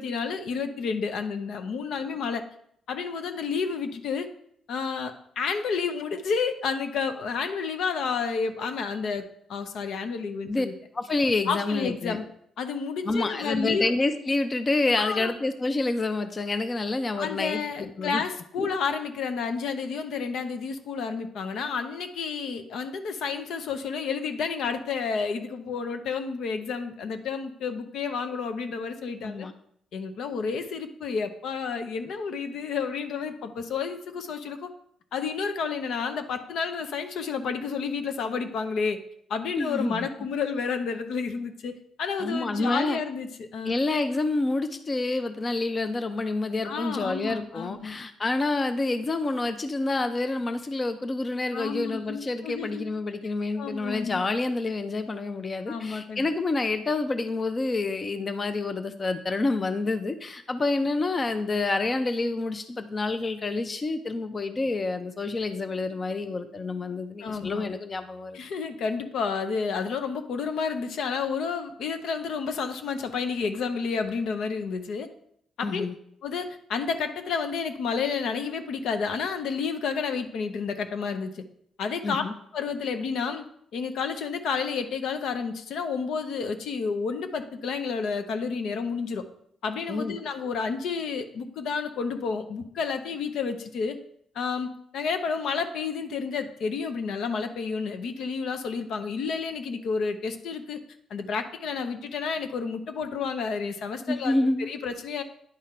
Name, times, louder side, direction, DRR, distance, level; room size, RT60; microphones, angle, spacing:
voice 1, 0.0-2.4 2.9-4.3 4.7-9.2 9.5-10.7 11.5-12.3 12.6-13.9 15.0-15.3 17.2-29.5 29.9-34.7 35.1-39.0 39.3-43.8 46.6-48.0 51.5-52.9 53.6-54.2 55.7-56.3 67.2-67.7 68.3-75.1 75.6-75.9 76.2-81.4 81.8-82.2 82.5-83.4 83.7-89.2 89.6-94.0 94.3-100.8 101.1-105.2, left 5 dB, 75° left, 8 dB, 0.7 m, -30 dB
voice 2, 10.9-12.2 13.0-18.2 18.6-18.7 29.2-29.5 39.5-40.1 42.2-43.0 43.6-68.4 75.6-75.9 82.0-82.3 89.9-90.1 104.1-104.7, left 3 dB, 30° left, 9 dB, 0.6 m, -28 dB
10.0 x 3.7 x 4.3 m, 0.68 s
cardioid pair, 90°, 0 cm